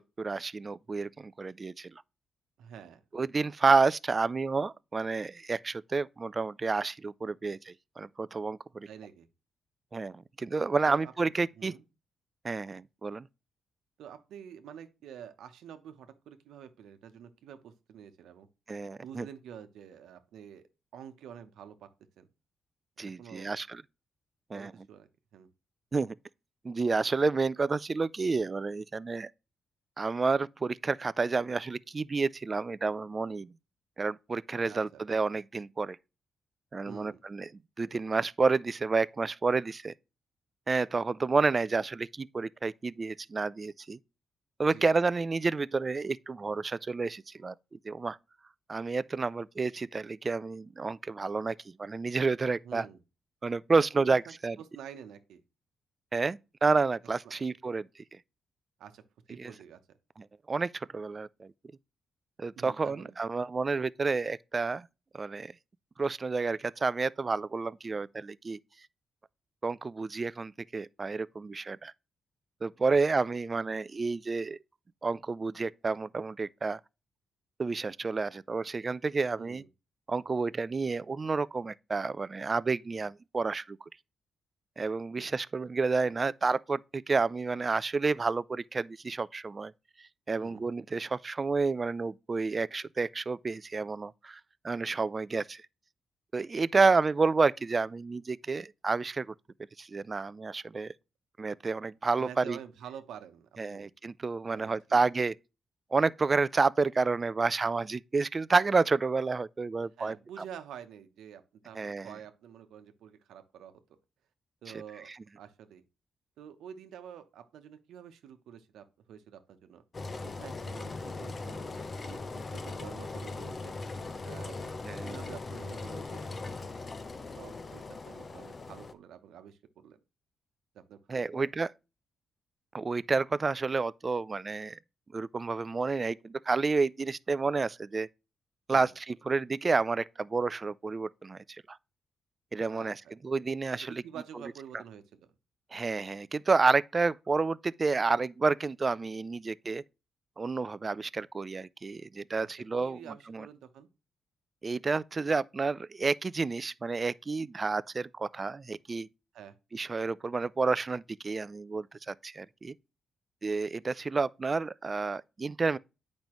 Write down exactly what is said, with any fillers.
সত্তর, আশি, নব্বই এরকম করে দিয়েছিল। হ্যাঁ। ঐদিন ফার্স্ট আমিও মানে একশো তে মোটামুটি আশি র উপরে পেয়ে যাই। মানে প্রথম অংক তাই পরীক্ষায়। নাকি? হ্যাঁ, কিন্তু মানে তো আমি আপ পরীক্ষায় কি হুম। হ্যাঁ, হ্যাঁ বলুন। তো আপনি মানে ক্যা আশি নব্বই হঠাৎ করে কিভাবে পেলেন? এটার জন্য কিভাবে প্রস্তুতি নিয়েছেন? এবং হ্যাঁ, হ্যাঁ। বুঝলেন কিভাবে যে আপনি অঙ্কে অনেক ভালো পারতেছেন? জি, এটা কোনো জি আসলে হ্যাঁ, পদ্ধতি হ্যাঁ। ছিল নাকি? হুম। জি, আসলে মেইন কথা ছিল কি মানে এখানে আমার পরীক্ষার খাতায় যে আমি আসলে কি দিয়েছিলাম এটা আমার মনেই নেই। কারণ পরীক্ষার রেজাল্ট আচ্ছা। তো দেয় অনেকদিন পরে। আর হুম। মনে করেন দুই তিন মাস পরে দিছে বা এক মাস পরে দিছে। হ্যাঁ, তখন তো মনে নাই যে আসলে কি পরীক্ষায় কি দিয়েছি না দিয়েছি। তবে জি। কেন জানি নিজের ভিতরে একটু ভরসা চলে এসেছিল আরকি যে, ওমা! আমি এত নাম্বার পেয়েছি তাইলে কি আমি অঙ্কে ভালো নাকি? মানে নিজের ভেতরে একটা হুম। মানে প্রশ্ন এটা আপনার জাগছে ক্লাস আরকি। নয় এ নাকি? হ্যাঁ? না, না, না ক্লাস ক্লাস ন তিন চার এর দিকে। আচ্ছা ঠিক তিন চার আছে? দিকে আচ্ছা। হ্যাঁ, অনেক ছোটবেলাতে আরকি। তো হুম, তখন তারপরে? আমার মনের ভেতরে একটা মানে প্রশ্ন জাগে আরকি। আচ্ছা আমি এত ভালো করলাম কিভাবে? তাইলে কি অঙ্ক বুঝি এখন থেকে বা এরকম বিষয়টা। তো পরে আমি মানে এই যে অঙ্ক বুঝি একটা মোটামুটি একটা আত্মবিশ্বাস চলে আসে। তখন সেখান থেকে আমি হুম। অঙ্ক বইটা নিয়ে অন্যরকম একটা মানে আবেগ নিয়ে আমি পড়া শুরু করি। এবং বিশ্বাস করবেন কিনা জানি না। তারপর থেকে আমি মানে আসলেই ভালো পরীক্ষা দিছি সবসময়। এবং হুম। গণিতে সবসময়ই মানে নব্বই, একশো তে একশো ও পেয়েছি এমনও মানে সময় গেছে। তো এটা আমি বলবো আরকি যে আমি নিজেকে আবিষ্কার করতে পেরেছি যে না আমি আসলে ম্যাথে অনেক ভালো ম্যাথে পারি। অনেক ভালো পারেন আপনি। হ্যাঁ, কিন্তু মানে এবং হয়তো আগে অনেক প্রকারের চাপের কারণে বা সামাজিক বেশ কিছু থাকে না ছোটবেলায় হয়তো ওইভাবে হ্যাঁ, ভয় পেতাম। বুঝা হয়নি যে আপনি তারপর হ্যাঁ, ভয় আপনি মনে করেন যে পরীক্ষা খারাপ করা হতো। তো সেটাই। আসলেই। তো ওই দিনটা আবার আপনার জন্য কিভাবে শুরু করেছিল আপ হয়েছিল আপনার জন্য? কোথায় থেকে শুরু হয়েছিল? এবং আ হ্যাঁ, কিভাবে আপনি মনে করেন যে আপনার অঙ্ক পরীক্ষাতে আপনি অনেক ভালো করলেন এবং আবিষ্কার করলেন যে আপনার ভালো হ্যাঁ, হয়েছে? ওইটা ওইটার কথা আসলে অত মানে ওরকম ভাবে মনে নাই। কিন্তু খালি এই জিনিসটাই মনে আছে যে ক্লাস হুম। তিন চার এর দিকে আমার একটা বড়সড় পরিবর্তন হয়েছিল। এটা মনে আছে। আচ্ছা। কিন্তু ওই দিনে তো আসলে কি ইতিবাচকভাবে করেছিলাম পরিবর্তন হয়েছিল। হ্যাঁ, হ্যাঁ। কিন্তু আরেকটা পরবর্তীতে আরেকবার কিন্তু আমি নিজেকে অন্যভাবে আবিষ্কার করি আরকি। যেটা আচ্ছা, ছিল কি আবিষ্কার মোটামুটি করেন তখন? এইটা হচ্ছে যে আপনার একই জিনিস মানে একই ধাঁচের কথা, একই হ্যাঁ। বিষয়ের উপর মানে পড়াশোনার দিকেই আমি বলতে চাচ্ছি আরকি। যে এটা ছিল আপনার আ ইন্টারমিডিয়েট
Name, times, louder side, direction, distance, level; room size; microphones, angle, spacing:
voice 1, 0.0-2.0 3.1-8.9 9.9-11.7 12.4-13.3 18.7-19.3 23.0-23.8 24.5-24.7 25.9-26.1 26.6-29.3 30.0-33.5 34.0-36.0 36.7-37.5 37.8-39.9 40.7-44.0 44.6-47.5 47.8-48.2 48.7-52.9 53.4-54.6 56.1-58.2 59.4-59.5 60.2-61.5 62.4-64.9 65.1-65.5 66.0-68.6 69.6-71.9 72.6-74.6 75.0-76.8 77.6-79.6 80.1-83.8 84.8-89.7 90.3-95.6 96.3-99.3 99.8-100.9 101.4-102.6 103.6-105.3 105.9-110.4 111.7-112.1 124.8-125.1 131.1-131.7 132.7-134.8 135.1-138.1 138.7-141.8 142.5-144.0 145.7-149.8 150.4-153.0 153.3-153.5 154.6-159.1 159.7-162.7 163.4-165.8, right 4 dB, 30° right, 0.3 m, -30 dB
voice 2, 2.6-3.0 8.9-9.3 10.9-11.1 11.6-11.8 14.0-18.5 19.0-20.6 20.9-21.9 22.2-22.3 23.0-23.6 24.5-25.5 34.7-35.0 36.8-37.2 44.7-44.9 52.6-53.0 53.9-55.4 57.3-57.5 58.8-59.0 59.3-59.8 62.6-63.1 72.9-73.2 79.4-79.7 85.1-85.3 90.4-90.6 96.7-96.9 102.2-103.9 104.5-105.0 110.0-114.0 114.6-115.1 115.4-115.8 116.4-119.8 120.2-121.8 122.0-123.8 124.2-124.7 125.0-126.4 127.3-130.0 130.7-131.4 138.7-138.9 142.7-143.1 143.7-145.3 152.4-152.5 152.8-153.9 159.3-159.5, right 9 dB, 90° right, 0.9 m, -48 dB
Engine, 119.9-128.9, left 3 dB, 35° left, 0.6 m, -39 dB
8.7 x 5.3 x 3.0 m
cardioid pair, 110°, 0 cm